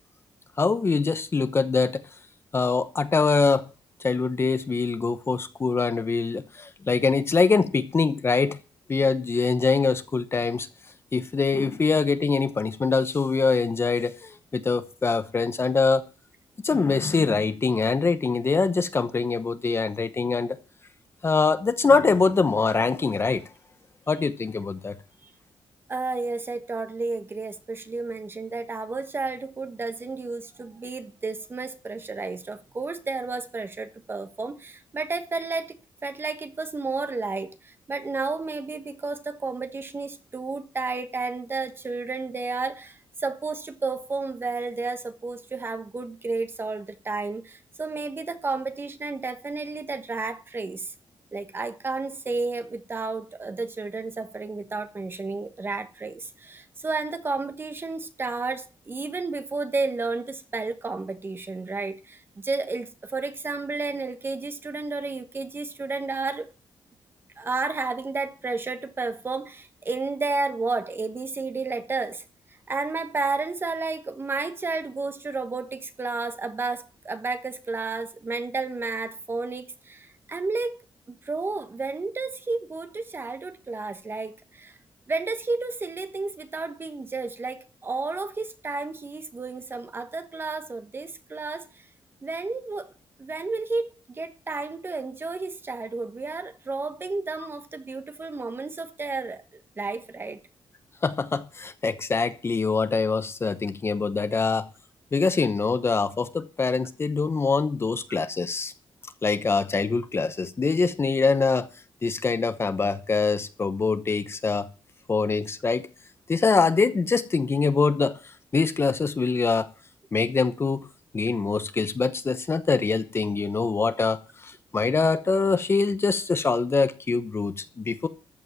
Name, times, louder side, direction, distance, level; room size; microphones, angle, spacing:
voice 1, 0.6-2.0 2.5-3.7 4.0-8.6 8.9-10.7 11.1-16.0 16.6-20.6 21.2-23.4 24.1-25.0 101.0-104.7 105.1-108.7 109.2-111.7 112.0-114.7 115.1-115.9 116.3-119.7 120.1-120.9 121.1-128.1, left 4 dB, 30° left, 1.0 m, -24 dB
voice 2, 25.9-35.8 36.0-50.9 51.3-66.5 67.4-72.2 72.7-80.8 81.2-84.7 85.1-91.7 92.2-92.9 93.2-99.4 99.8-100.4, right 3 dB, 25° right, 1.2 m, -31 dB
14.0 x 5.3 x 8.9 m
wide cardioid pair, 140°, 9 cm